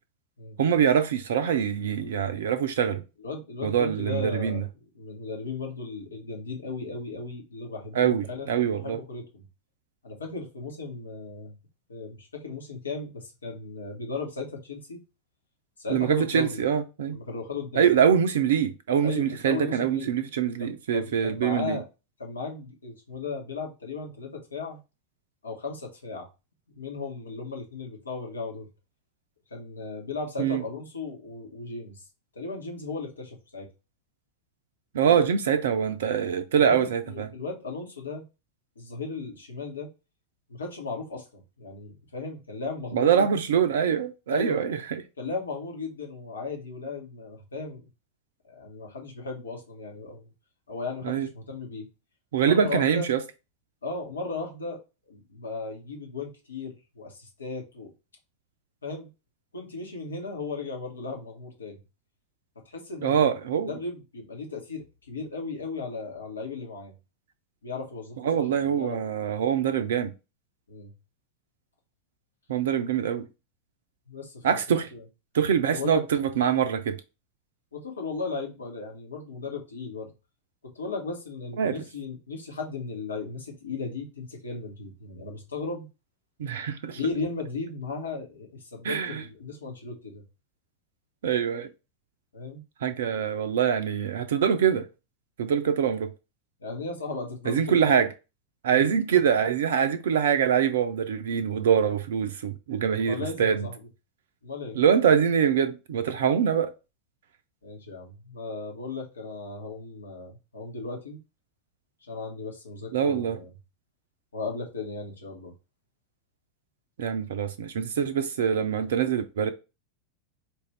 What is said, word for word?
إمم. هم بيعرفوا الصراحة ي ي يع يعرفوا يشتغلوا، الواد الواد موضوع كونتي ال ده المدربين ده. من المدربين برضه ال الجامدين أوي، أوي، أوي اللي باحبهم أوي، فعلًا أوي وباحب والله. طريقتهم. أنا فاكر في موسم آآ مش فاكر موسم كام، بس كان بيدرّب ساعتها تشيلسي، ساعتها لمّا كان خدوا في تشيلسي الدوري، آه، أيوه. لمّا كانوا خدوا أيوه ده الدوري. أول موسم ليه، أول موسم ليه، أيوه، تخيل ده أول كان موسم أول موسم ليه. ليه في الشامبيونز كان ليج في كان في كان الPremier League. معاه كان معاه ج اسمه إيه ده، بيلعب تقريبًا تلاتة دفاع أو خمسة دفاع، منهم اللي هم الاتنين اللي بيطلعوا ويرجعوا دول. كان بيلعب ساعتها إمم. بألونسو و وجيمس، تقريبًا جيمس هو اللي اكتشفه ساعتها. آه، جيمس ساعتها هو أنت طلع أوي الواد ساعتها ال فعلًا. الواد ألونسو ده، الظهير الشمال ده، ما كانش معروف أصلًا، يعني فاهم، كان لاعب مغمور بعدها راح جدًا. برشلونة أيوه، أيوه، أيوه، أيوه، أيوه. كان لاعب مغمور جدًا وعادي ولاعب ما فاهم، يعني ما حدش بيحبه أصلًا يعني أو أو يعني ما حدش أيوه. مهتم بيه. وغالبًا مرّة كان واحدة هيمشي أصلًا. آه، مرّة واحدة بقى يجيب أجوان كتير وأسيستات و فاهم، كونتي مشي من هنا، هو رجع برضه لاعب مغمور تاني. فتحس إن آه، هو المدرب بيبقى ليه تأثير كبير أوي، أوي على على اللعيب اللي معاه، بيعرف يوظّفه آه صح والله هو وبيعرف هو مدرب جامد. إمم. هو مدرب جامد أوي. بس عكس توخيل، فكنت توخيل أنا باحس إن باقول هو لك بتخبط معاه مرّة كده. وتوخيل والله لعيب ب يعني برضه مدرب تقيل برضه. كنت باقول لك بس إن إن عارف. نفسي نفسي حد من اللع الناس التقيلة دي تمسك ريال مدريد، يعني أنا مستغرب ليه ريال مدريد معاها السبّاك ال اللي اسمه أنشيلوتي ده. أيوه، أيوه. فاهم؟ حاجة والله يعني هتفضلوا كده، هتفضلوا كده طول عمركم. يعني إيه يا صاحبي هتفضلوا عايزين كل كده؟ حاجة، عايزين كده، عايزين عايزين كل حاجة، لعيبة ومدربين وإدارة وفلوس و وجماهير أُمّال عايز إيه يا واستاد. صاحبي؟ أُمّال إيه؟ اللي هو أنتم عايزين إيه بجد؟ ما ترحمونا بقى. ماشي يا عم، ب باقول لك أنا هاقوم هاقوم دلوقتي عشان عندي بس لا مذاكرة والله. و وهاقابلك تاني يعني إن شاء الله. يا عم خلاص ماشي، ما تنساش بس لمّا أنت نازل ابقى ر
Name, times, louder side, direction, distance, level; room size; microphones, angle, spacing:
voice 1, 0.6-3.0 3.6-4.6 7.9-9.0 15.9-17.2 17.8-21.8 30.4-30.6 34.9-37.3 42.9-45.0 51.0-51.3 52.3-53.2 63.0-63.7 68.2-70.1 72.5-73.3 74.4-74.9 75.3-77.0 81.6-81.8 86.4-87.0 88.8-89.2 91.2-91.7 92.8-94.9 95.4-96.1 97.5-98.1 98.6-103.7 104.8-106.7 112.9-113.4 117.0-119.5, right 8 dB, 60° right, 0.4 m, -24 dB
voice 2, 3.2-4.6 4.9-9.4 10.0-11.5 11.9-15.0 15.8-16.6 17.1-17.9 19.0-20.1 20.6-21.8 22.2-24.8 25.4-26.3 26.7-28.7 29.5-32.0 32.3-33.7 35.0-35.2 36.6-38.2 38.8-39.9 40.5-43.2 44.3-44.7 45.2-47.8 48.5-50.3 50.7-51.8 52.4-53.1 53.8-54.8 55.1-57.9 58.8-59.1 59.5-61.8 62.6-63.2 63.7-66.9 67.6-69.0 70.7-70.9 74.1-74.6 74.9-75.0 75.7-76.0 77.7-80.1 80.6-85.9 86.9-90.2 92.3-92.6 96.6-98.0 98.7-98.8 99.1-99.2 103.0-103.8 104.4-104.8 107.6-111.2 112.0-113.5 114.3-115.5, left 3 dB, 70° left, 1.1 m, -36 dB
4.5 x 2.6 x 3.2 m
figure-of-eight pair, 90°, 0 cm